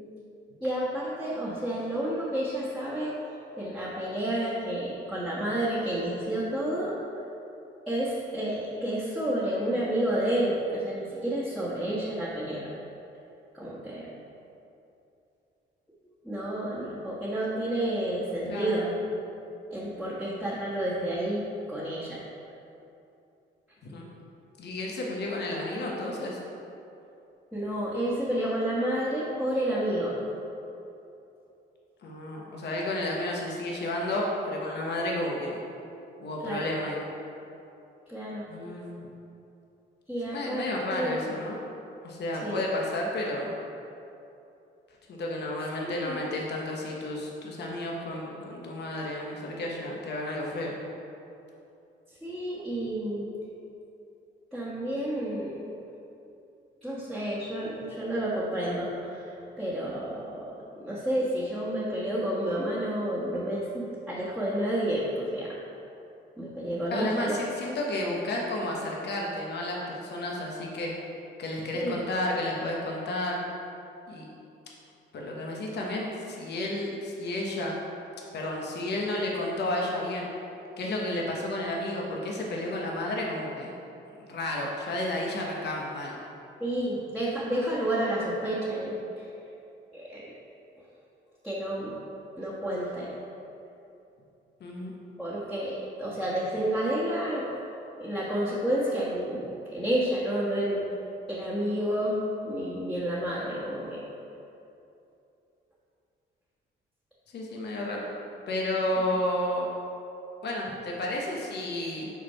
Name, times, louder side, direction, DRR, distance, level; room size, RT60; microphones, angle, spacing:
voice 1, 0.6-3.2 3.6-7.0 7.9-12.7 13.5-14.2 16.2-19.0 19.7-22.2 27.5-30.2 36.4-36.7 38.1-38.5 40.1-41.1 42.4-42.6 45.7-46.2 52.2-53.3 54.5-55.6 56.8-65.6 66.4-67.4 71.7-72.0 86.6-89.3 89.9-90.3 91.4-92.0 92.4-93.2 95.2-97.5 97.9-100.9 101.3-104.0 109.0-109.1, right 1 dB, ahead, -9 dB, 1.4 m, -30 dB
voice 2, 18.5-18.8 23.8-24.1 24.6-26.4 32.0-35.6 36.2-37.0 38.5-39.0 40.3-41.6 42.0-43.5 45.1-50.7 66.9-70.9 71.4-73.4 74.1-74.3 75.1-77.8 78.3-80.3 80.8-83.7 84.2-86.1 94.6-94.9 107.3-108.0 108.5-109.7 110.4-112.1, left 1 dB, 60° left, -2 dB, 1.1 m, -32 dB
6.0 x 4.4 x 5.6 m, 2.8 s
cardioid pair, 90°, 20 cm